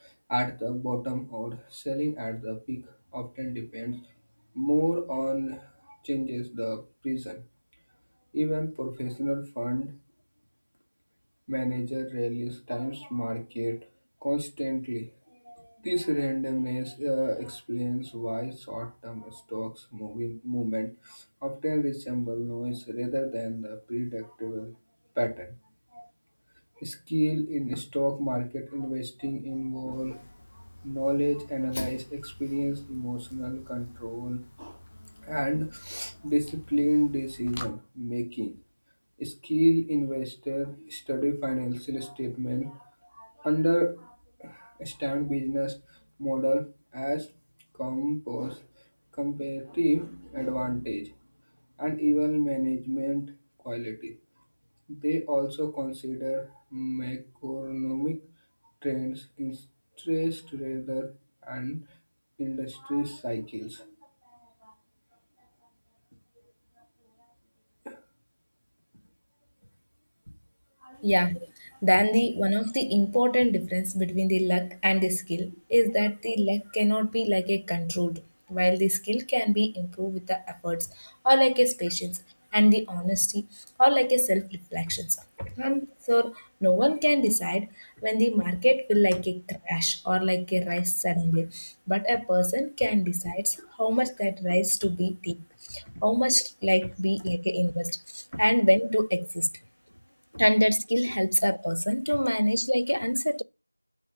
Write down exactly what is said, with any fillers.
at the bottom or selling at the peak often depend more on changes the prison. Even professional fund manager release times market constantly. This randomness uh, explains why short-term stocks moving movement often resemble noise rather than the predictable pattern. Skill in stock market investing involve knowledge, analyze, experience, emotional control, and disciplined decision making. Skilled investors study financial statement, understand business model as compos competitive advantage, and even management qualities. They also consider macroeconomic trends, interest rate, and industry cycles. Yeah. Then the one of the important difference between the luck and the skill is that the luck cannot be like a controlled, while the skill can be improved with the efforts or like a patience and the honesty or like a self-reflections. And so no one can decide when the market will like a crash or like a rise suddenly, but a person can decide how much that rise to be deep, how much like be like a invest, and when to exist, and that skill helps a person to manage like a uncertainty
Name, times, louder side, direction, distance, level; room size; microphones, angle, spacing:
voice 1, 0.0-4.0 4.5-7.4 8.3-9.9 11.5-13.9 14.2-24.7 25.2-25.5 25.9-26.1 26.8-30.3 30.8-34.8 35.2-38.5 39.2-44.1 44.4-46.7 46.9-47.3 47.7-48.6 49.1-51.1 51.8-53.3 53.6-54.1 54.9-56.4 56.7-58.2 58.8-59.6 60.0-61.1 61.4-61.8 62.4-64.0 64.2-64.4 65.4-65.5 67.9-68.0 70.8-71.2 72.0-72.1 84.9-85.0 85.4-85.5 100.3-100.4, equal, 70° right, 2.4 m, -30 dB
Fire, 29.9-37.7, left 1 dB, 10° left, 0.4 m, -45 dB
voice 2, 71.0-78.2 78.5-82.2 82.5-85.2 85.6-95.3 95.7-99.5 100.4-103.4, equal, 65° left, 0.4 m, -25 dB
6.2 x 4.6 x 6.2 m
figure-of-eight pair, 175°, 0 cm